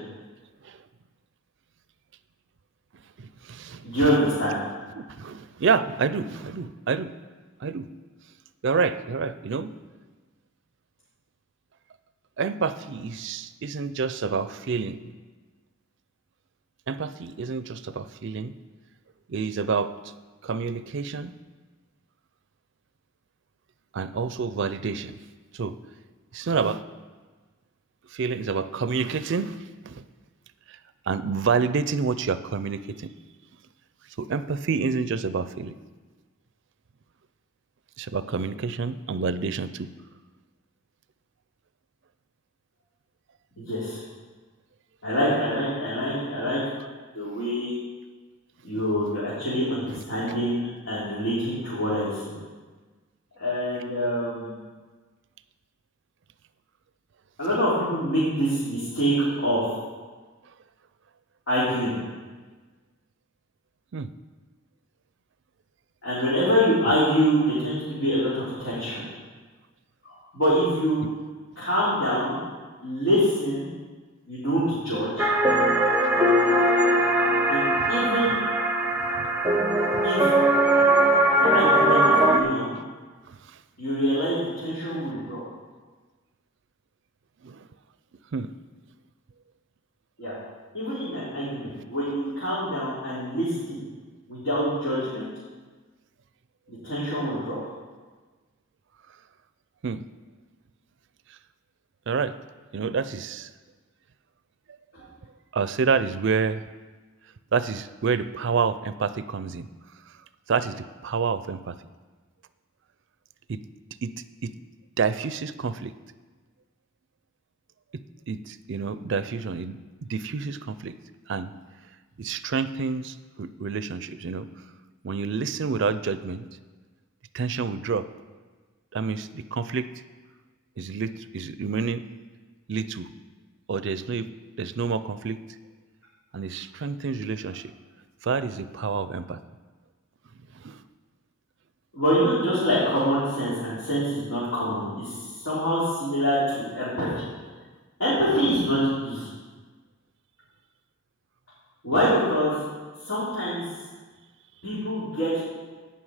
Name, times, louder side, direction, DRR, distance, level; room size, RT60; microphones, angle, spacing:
voice 1, 3.2-4.2 4.9-7.1 7.6-7.9 8.6-9.7 12.4-15.0 16.9-18.5 19.3-19.9 20.4-21.3 23.9-25.2 25.5-25.7 26.3-26.8 28.1-30.0 30.7-30.8 31.1-33.1 34.2-35.7 38.0-39.9 63.9-64.1 66.9-67.0 71.0-71.1 76.2-76.3 77.8-77.9 83.3-83.4 87.4-87.7 88.3-88.5 99.8-100.0 102.1-102.3 102.7-103.5 105.0-105.1 105.5-106.6 107.5-109.7 110.5-111.7 113.5-113.6 114.0-114.1 114.4-114.5 115.0-115.9 118.3-119.8 120.1-120.9 121.3-121.5 122.2-124.5 125.0-126.4 127.3-128.0 128.9-129.9 130.8-132.0 132.7-133.1 133.7-134.3 134.6-135.4 136.3-137.7 138.2-139.4 140.5-140.8 151.9-152.0, right 5 dB, 60° right, 13 dB, 0.4 m, -28 dB
voice 2, 3.8-4.6 43.6-44.0 45.0-46.6 47.1-47.7 48.6-52.4 53.4-54.7 57.4-59.6 61.5-62.0 66.0-69.0 70.0-71.0 71.6-72.4 72.8-73.7 74.3-75.3 77.5-77.6 77.9-78.4 80.0-80.3 81.3-82.7 83.8-85.4 90.2-90.4 90.7-93.8 94.3-95.3 96.7-97.6 141.9-147.1 148.0-149.3 151.8-152.5 153.1-153.6 154.6-155.4, equal, 70° left, -11 dB, 3.6 m, -25 dB
sound 1, 75.2-82.4, right 1 dB, 10° right, 0.8 m, -20 dB
17.0 x 5.7 x 4.9 m, 1.3 s
head